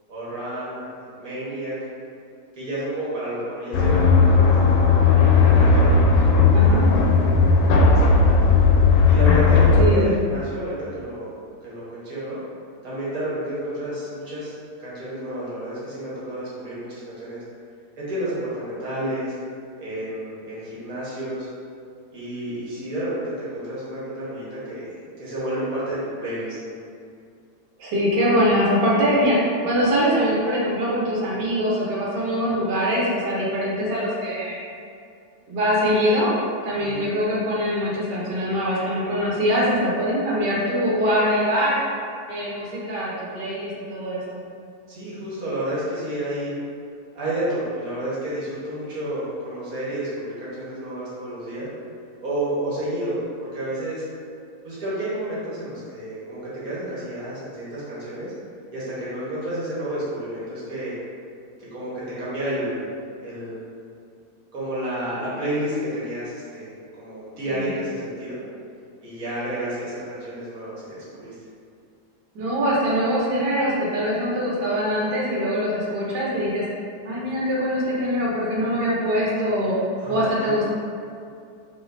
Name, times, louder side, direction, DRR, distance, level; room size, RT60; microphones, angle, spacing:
voice 1, 0.1-1.8 2.5-5.9 6.5-7.4 7.7-8.4 9.1-11.3 11.6-12.4 12.8-17.4 18.0-19.4 19.8-21.5 22.1-26.6 36.8-37.1 44.9-46.5 47.2-51.7 52.2-54.1 54.6-58.3 58.7-61.0 61.6-62.8 63.2-63.6 64.5-68.4 69.0-71.3 80.0-80.7, right 1 dB, 60° right, -9 dB, 1.6 m, -30 dB
sound 1, 3.7-9.8, left 4 dB, 80° left, 1.2 m, -16 dB
voice 2, 6.5-6.9 9.8-10.1 27.8-34.6 35.5-36.3 36.6-41.8 42.3-44.4 67.5-67.7 72.3-76.6 77.0-79.7 80.1-80.7, equal, 85° right, -6 dB, 1.4 m, -23 dB
5.0 x 3.3 x 2.5 m, 2.3 s
omnidirectional pair, 1.8 m